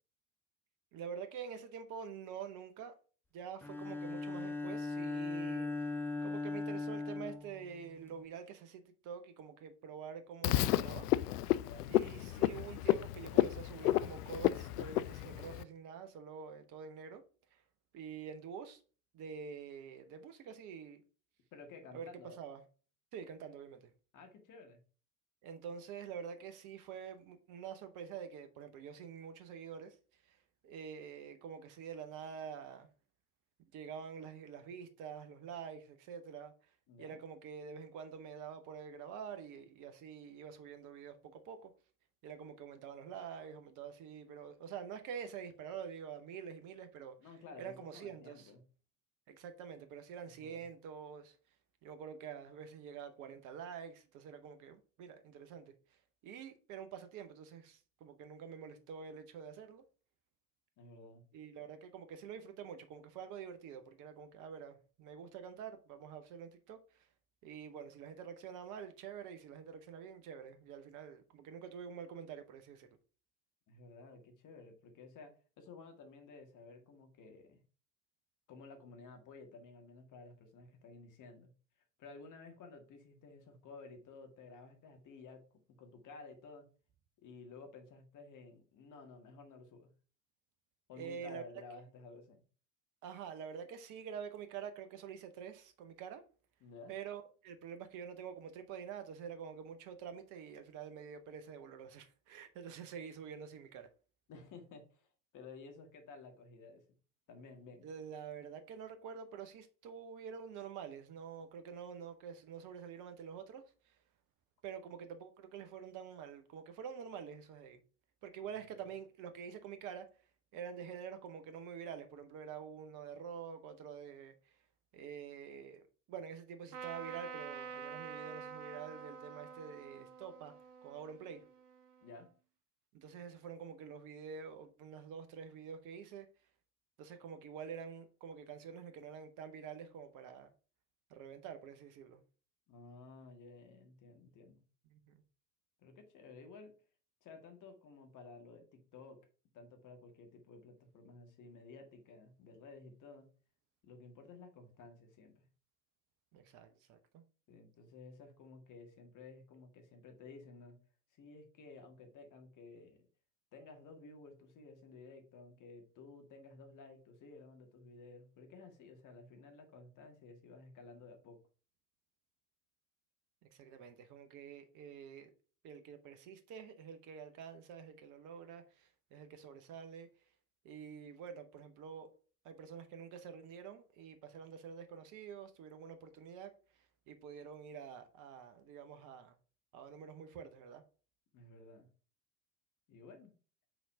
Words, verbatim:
La verdad que en ese tiempo no, nunca. Ya fue como que mucho más después y como que me interesó el tema este de lo viral que se hace en TikTok y como que probar cómo funcionaba. Y sí hubo un tiempo que yo comencé a subir como covers, obviamente sin micrófono, sin nada, solo eh, todo en negro. Y en dúos de, de música así, ¿Pero qué? a ver qué ¿Cantando? pasaba. Sí, cantando, obviamente. Ah, qué chévere. Entonces, la verdad que sí fue mu- una sorpresa de que, por ejemplo, yo sin muchos seguidores, eh, como que sí de la nada llegaban las, las vistas, los likes, etcétera. Y era Ya. como que de vez en cuando me daba por ahí grabar y, y así iba subiendo videos poco a poco. Y era como que aumentaban los likes, aumentaba así, pero, o sea, no es que se disparara, digo, a miles y miles, pero No, claro, eran como exponencial, cientos. pues. Exactamente, pero sí eran Ujú. cientos. Yo me acuerdo que a veces llegaba a cuarenta likes, entonces era como que, mira, interesante. Y era un pasatiempo, entonces como que nunca me molestó el hecho de hacerlo. Es verdad. Y la verdad que como que sí lo disfruté mucho, como que fue algo divertido, porque era como que, ah, verá, me gusta cantar, vamos a hacerlo en TikTok. Y bueno, si la gente reacciona mal, chévere, y si la gente reacciona bien, chévere. Y al final, como que nunca tuve un mal comentario, por así decirlo. Es verdad, qué chévere. Porque, o sea, eso es bueno también de saber como que, cómo la comunidad apoya también, al menos para las personas que están iniciando. Pero alguna vez cuando tú hiciste esos covers y todo, te grabaste a ti ya con, con tu cara y todo, y luego pensaste en, no, no, mejor no lo subo. O Eh, la nunca verdad que, grabaste algo así. ajá, la verdad que sí grabé con mi cara, creo que solo hice tres con mi cara. ¿Ya? Pero el problema es que yo no tengo como trípode ni nada, entonces era como que mucho trámite y al final me dio pereza de volverlo a hacer. Entonces seguí subiendo sin mi cara. Pero ¿y eso qué tal la acogida de eso? También, bien. La verdad que no recuerdo, pero sí estuvieron normales. No, creo que no, no, que s- no sobresalieron ante los otros, pero como que tampoco creo que les fueron tan mal. Como que fueron normales esos de ahí. Porque igual es que Ya. también los que hice con mi cara eran de géneros como que no muy virales. Por ejemplo, era uno de rock, otro de... eh, bueno, en ese tiempo sí estaba viral, pero al menos mi video no se hizo viral del tema este de Estopa con Auronplay. ¿Ya? Entonces esos fueron como que los videos, unas dos, tres videos que hice. Entonces como que igual eran como que canciones que no eran tan virales como para reventar, por así decirlo. Ah, ya, ya, ya, entiendo, entiendo. Ujú. Pero qué chévere, igual, o sea, tanto como para lo de TikTok, tanto para cualquier tipo de plataformas así mediáticas, de redes y todo, lo que importa es la constancia siempre. Exacto, exacto. Sí, entonces esa es como que siempre es como que siempre te dicen, ¿no? Sí, es que aunque te, aunque tengas dos viewers, tú sigues haciendo directo, aunque tú tengas dos likes, tú sigues grabando tus videos. Porque es así, o sea, al final la constancia y así vas escalando de a poco. Exactamente, es como que eh, el que persiste es el que alcanza, es el que lo logra, es el que sobresale. Y bueno, por ejemplo, hay personas que nunca se rindieron y pasaron de ser desconocidos, tuvieron una oportunidad y pudieron ir a, a, digamos, a, a números muy fuertes, ¿verdad? Es verdad. Y bueno.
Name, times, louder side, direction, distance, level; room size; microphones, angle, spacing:
voice 1, 0.9-2.9 3.3-5.7 6.2-11.1 11.9-17.2 17.5-17.6 17.9-18.8 19.1-21.0 21.9-22.6 23.1-23.9 25.4-32.9 33.6-36.7 37.0-41.7 42.2-48.5 49.3-51.4 51.8-59.8 61.3-67.1 67.4-72.9 90.9-91.4 93.0-96.2 96.9-103.9 107.8-114.0 114.6-117.8 118.2-120.1 120.5-124.6 124.9-125.8 126.1-130.5 130.8-131.4 132.9-136.3 137.0-140.5 141.1-142.2 144.9-145.2 156.3-157.2 173.5-175.3 175.6-180.1 180.6-182.1 182.4-186.5 187.1-189.4 189.7-190.8, right 7 dB, 40° right, 0.9 m, -47 dB
Bowed string instrument, 3.6-8.2, left 3 dB, 5° left, 0.4 m, -39 dB
Frog, 10.4-15.6, left 14 dB, 70° left, 0.5 m, -32 dB
voice 2, 21.5-22.4 24.1-24.8 36.9-37.2 47.2-48.6 50.4-50.7 60.8-61.2 73.7-77.6 78.5-81.5 82.0-85.4 85.7-86.7 87.2-89.9 90.9-92.4 96.6-96.9 104.3-105.1 105.3-106.8 107.3-107.9 118.4-118.6 132.0-132.3 142.7-144.6 145.8-146.7 147.2-149.2 149.5-153.3 153.8-155.5 157.5-160.8 161.1-163.1 163.5-171.4 191.3-191.9 192.9-193.3, left 4 dB, 40° left, 1.8 m, -54 dB
Trumpet, 126.7-132.2, right 6 dB, 70° right, 0.9 m, -48 dB
6.1 x 3.9 x 4.8 m
figure-of-eight pair, 70°, 48 cm